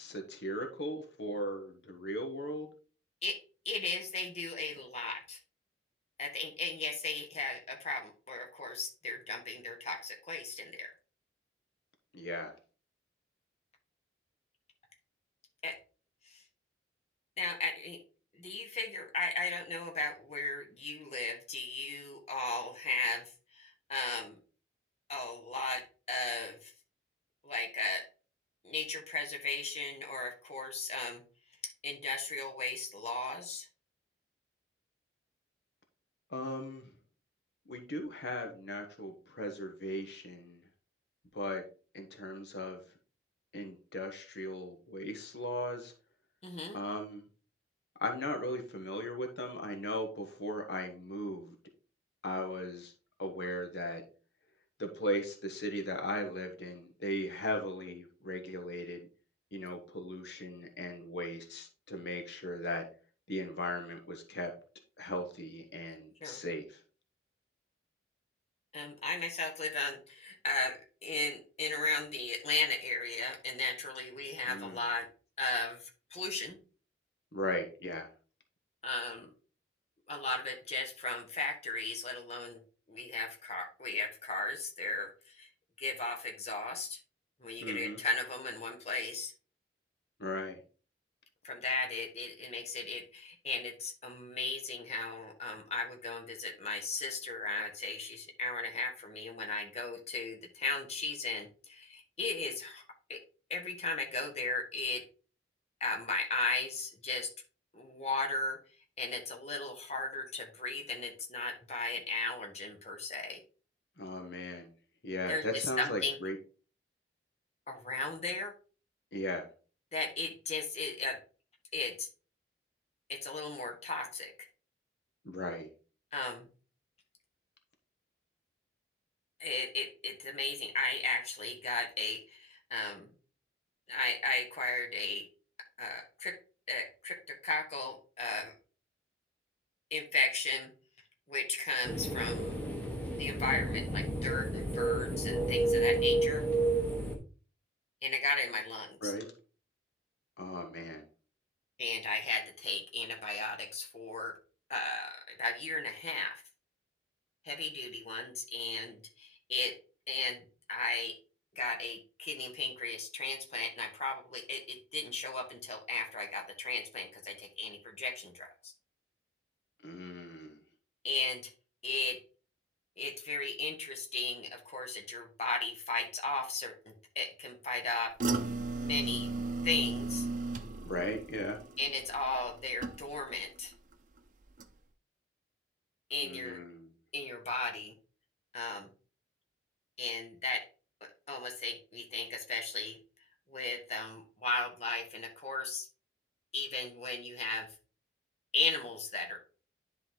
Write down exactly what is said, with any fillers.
Satirical for the real world? It it is, they do a lot. I think and yes, they had a problem where, of course, they're dumping their toxic waste in there. Yeah. Eh Now, I e do you figure I I don't know about where you live. Do you all have, um, a lot of, like, uh, nature preservation or, of course, um, industrial waste laws? Um, we do have natural preservation, but in terms of industrial waste laws, Mhm. um, I'm not really familiar with them. I know before I moved, I was aware that the place, the city that I lived in, they heavily regulated, you know, pollution and waste to make sure that the environment was kept healthy and Sure. safe. Um, I myself live on, uh, in in around the Atlanta area, and naturally, we have a Mm, lot of pollution. right, yeah. Um, a lot of it just from factories, let alone we have car we have cars, they're give off exhaust when you get a Mhm, ton of them in one place. right. From that, it it it makes it it and it's amazing how, um, I would go and visit my sister, I would say she's an hour and a half from me, and when I go to the town she's in, it is h e every time I go there, it uh, my eyes just water, and it's a little harder to breathe, and it's not by an allergen per se. Oh, man. Yeah, There's that just sounds like something great. around there Yeah, that it just it, uh, it's it's a little more toxic. right. Um, it it it's amazing. I actually got a, um, I I acquired a, uh, cryp uh, cryptococcal, um, infection, which comes from the environment, like dirt and birds and things of that nature, and I got it in my lungs, Right. Oh, man. and I had to take antibiotics for, uh, about a year and a half, heavy duty ones, and it and I got a kidney and pancreas transplant, and I probably it, it didn't show up until after I got the transplant because I take anti-projection drugs, Mm, and it it's very interesting, of course, that your body fights off certain it can fight off many things, right, yeah. and it's all there dormant in your Mm, in your body, um, and that uh, almost make me think, especially with um, wildlife, and of course, even when you have animals that are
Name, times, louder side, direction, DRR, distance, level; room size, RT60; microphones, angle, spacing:
voice 1, 0.0-2.7 12.1-12.5 36.3-36.9 37.7-40.6 41.3-41.6 41.9-42.8 43.5-45.9 46.7-47.3 48.0-51.5 52.2-52.9 53.2-54.0 54.8-59.0 59.5-62.8 63.3-64.5 65.0-66.8 74.5-74.8 77.3-78.1 87.6-88.0 90.2-90.6 114.0-114.7 115.0-116.4 119.1-119.4 125.2-125.7 149.0-149.3 150.4-151.0 169.8-170.6 180.8-181.6 186.2-186.9, left 1 dB, 80° left, 5 dB, 1.1 m, -38 dB
voice 2, 3.6-5.4 6.2-10.9 15.6-15.7 16.3-16.4 17.4-18.0 18.4-23.2 23.5-24.4 25.1-26.7 27.4-28.0 28.6-31.2 31.8-33.7 46.4-46.8 66.2-66.4 68.7-70.8 71.0-75.1 75.4-76.6 78.8-79.3 80.1-82.6 82.9-85.5 85.8-87.0 87.4-89.3 91.4-102.8 103.1-103.2 103.5-105.0 105.8-107.3 107.7-108.6 109.0-113.4 115.3-116.2 117.7-118.5 119.9-121.2 121.7-122.1 123.1-124.3 126.1-126.5 129.4-133.1 133.9-135.3 135.8-136.3 136.7-138.5 139.9-140.7 141.3-142.6 143.2-146.4 148.0-149.1 151.8-154.3 154.7-156.4 157.4-159.7 160.1-160.4 160.7-161.2 161.5-168.7 171.0-171.5 171.8-172.2 173.0-178.1 178.8-179.3 179.6-180.3 181.8-183.7 186.1-186.6 187.1-187.9 188.5-188.9 190.0-190.6 191.3-193.0 193.5-195.8 196.5-197.7 198.5-199.4, left 3 dB, 40° left, 3 dB, 1.5 m, -36 dB
sound 1, 141.8-147.2, right 2 dB, 10° left, 1.3 m, -31 dB
sound 2, 178.2-183.4 183.7-184.2 184.6-184.7, right 3 dB, 45° right, 0.6 m, -36 dB
10.5 x 4.0 x 3.7 m, 0.37 s
head